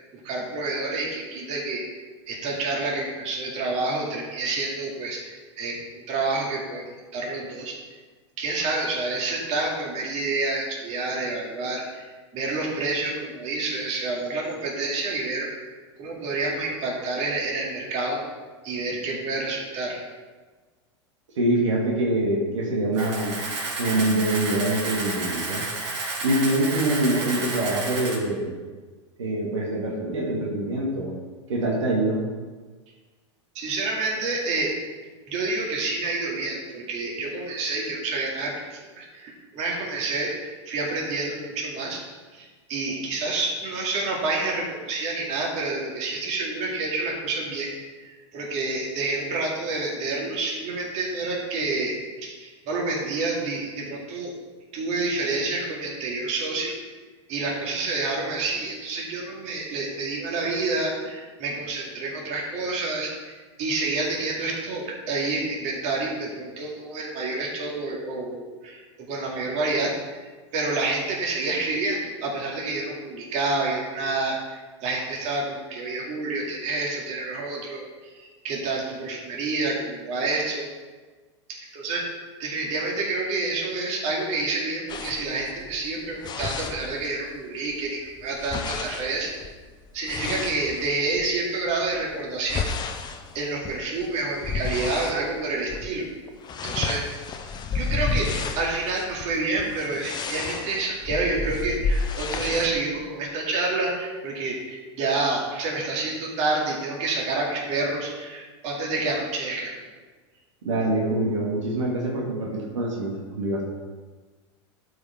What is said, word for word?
buscar proveedores y que quita que esta charla que comenzó de trabajo termine siendo pues eh, un trabajo que podemos montar los dos. Quién sabe, o sea, es sentarme, ver la idea, estudiar, evaluar, ver los precios, como dice, evaluar la competencia y ver cómo podríamos impactar en, en el mercado y ver qué puede resultar. Sí, fíjate que, que sería una, una idea y yo me imagino que tu trabajo de, eh, pues, de emprendimiento, emprendimiento, ¿qué tal te ha ido? Sinceramente, eh, yo digo que sí me ha ido bien, porque yo comencé, yo no sabía nada. Una vez comencé, fui aprendiendo mucho más y quizás no sea una página reconocida ni nada, pero de lo que sí estoy seguro es que he hecho las cosas bien, porque dejé un rato de venderlos, simplemente no era que no los vendía, de, de pronto tuve diferencias con mi anterior socio y las cosas se dejaron así, entonces yo no me, le, me di mala vida, me concentré en otras cosas y seguía teniendo stock ahí en inventario, de pronto con el mayor stock o, o, o con la mayor variedad, pero la gente me seguía escribiendo, a pesar de que yo no publicaba, yo no nada, la gente estaba como que, oye Julio, tienes esto, tienes lo otro, ¿qué tal tu perfumería, cómo va esto? Entonces, definitivamente creo que eso es algo que hice bien, porque si la gente me sigue preguntando, a pesar de que yo no publique ni me haga tanto en las redes, significa que dejé cierto grado de recordación en los perfumes o en mi calidad o algo por el estilo. Entonces, yo creo que al final no fue bien, pero definitivamente, Santiago, yo creo que otro día seguimos con esta charla, porque ya se me está haciendo tarde y tengo que sacar a mis perros antes de que anochezca. Dale, Julio, muchísimas gracias por compartir tu conocimiento conmigo.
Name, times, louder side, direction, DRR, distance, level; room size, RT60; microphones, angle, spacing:
voice 1, 0.1-1.8 2.3-7.8 8.4-12.1 12.3-15.5 16.0-18.2 18.6-20.0 33.5-34.7 35.3-42.0 42.3-47.7 48.0-54.3 54.7-56.7 57.3-69.9 70.5-80.6 81.5-82.0 82.4-89.3 89.9-92.7 93.3-96.1 96.6-97.1 97.7-109.7, right 3 dB, 50° right, -2 dB, 2.3 m, -28 dB
voice 2, 21.4-23.4 23.8-25.6 26.2-28.6 29.2-31.1 31.5-32.2 110.6-113.7, right 1 dB, 85° right, -3 dB, 1.9 m, -25 dB
Camera, 22.9-28.2, right 3 dB, 65° right, 2.7 m, -31 dB
sound 1, 84.9-87.4 87.7-91.3 91.9-95.2 95.6-95.9 96.2-102.7, left 4 dB, 30° left, 0.7 m, -31 dB
12.0 x 5.0 x 3.6 m, 1.4 s
hypercardioid pair, 100°, 15 cm